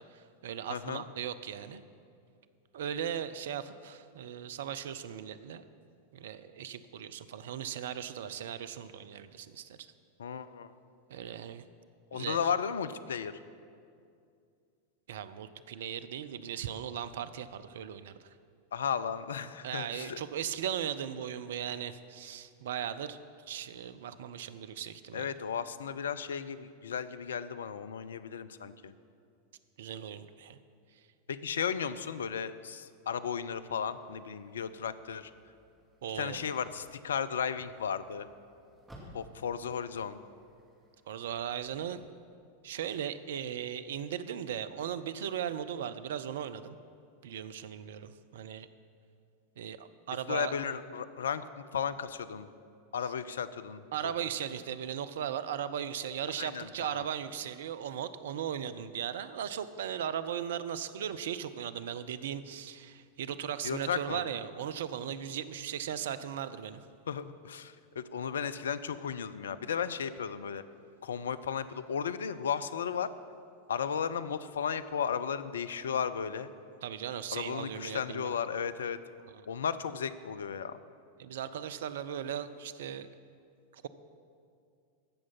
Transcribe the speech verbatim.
Öyle Hı aklı hı. maklı yok yani. Öyle şey yapıp e, savaşıyorsun milletle. Böyle ekip kuruyorsun falan. Onun senaryosu da var. Senaryosunu da oynayabilirsin istersen. Hı hı. Öyle yani Onda güzel. da var değil mi multiplayer? Ya multiplayer değil de biz eskiden onu LAN parti yapardık. Öyle oynardık. Aha lan. Yani çok eskiden oynadığım bu oyun bu yani. Bayağıdır hiç e, bakmamışımdır yüksek ihtimal. Evet, o aslında biraz şey gibi, güzel gibi geldi bana. Onu oynayabilirim sanki. Güzel oyun yani. Peki şey oynuyor musun böyle s- araba oyunları falan, ne bileyim, Euro Truck'tır. Bir tane şey O vardı, City Car Driving vardı. O Forza Horizon. Forza Horizon'ı şöyle e, indirdim de onun Battle Royale modu vardı. Biraz onu oynadım. Biliyor musun bilmiyorum. Hani e, Üstüne böyle araba r- rank falan kasıyordun. Araba yükseltiyordun araba böyle. yükseliyor işte böyle noktalar var. Araba yükseliyor. Yarış Aynen. yaptıkça araban yükseliyor. O mod. Onu oynuyordum bir ara. Daha çok ben öyle araba oyunlarına sıkılıyorum. Şeyi çok oynadım ben. O dediğin Euro Truck Euro Simulator Truck mı? var ya. Onu çok oynadım. Ona yüz yetmiş yüz seksen saatim vardır benim. Evet, onu ben eskiden çok oynuyordum ya. Bir de ben şey yapıyordum böyle. Konvoy falan yapıyordum. Orada bir de ruh hastaları var. Arabalarına mod falan yapıyorlar. Arabaların değişiyorlar böyle. Tabii canım save Arabalarını alıyor veya bilmem. güçlendiriyorlar. Evet, evet. Onlar çok zevkli oluyor ya. E biz arkadaşlarla böyle işte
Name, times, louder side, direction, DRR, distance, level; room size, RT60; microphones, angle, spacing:
voice 1, 0.0-1.8 2.7-5.6 6.1-9.9 11.1-11.6 12.1-12.4 15.1-18.3 19.6-23.2 23.5-25.3 29.8-30.6 36.0-36.5 41.1-42.0 42.6-46.8 47.2-48.7 49.6-50.5 53.9-66.8 76.8-78.3 81.2-83.1 83.7-83.9, right 9 dB, 60° right, 13 dB, 0.5 m, -37 dB
voice 2, 0.7-1.0 10.2-10.7 12.1-13.3 18.7-20.2 25.1-28.9 31.3-35.3 36.2-38.3 39.1-40.2 50.3-52.5 52.9-53.8 56.4-57.1 63.6-64.2 67.1-70.6 71.0-73.1 73.7-76.5 77.3-79.0 79.5-80.7, left 7 dB, 65° left, 14 dB, 0.4 m, -34 dB
sound 1, 33.5-42.0, equal, 10° right, 2.6 m, -58 dB
15.5 x 6.2 x 5.8 m, 2.4 s
figure-of-eight pair, 90°, 0 cm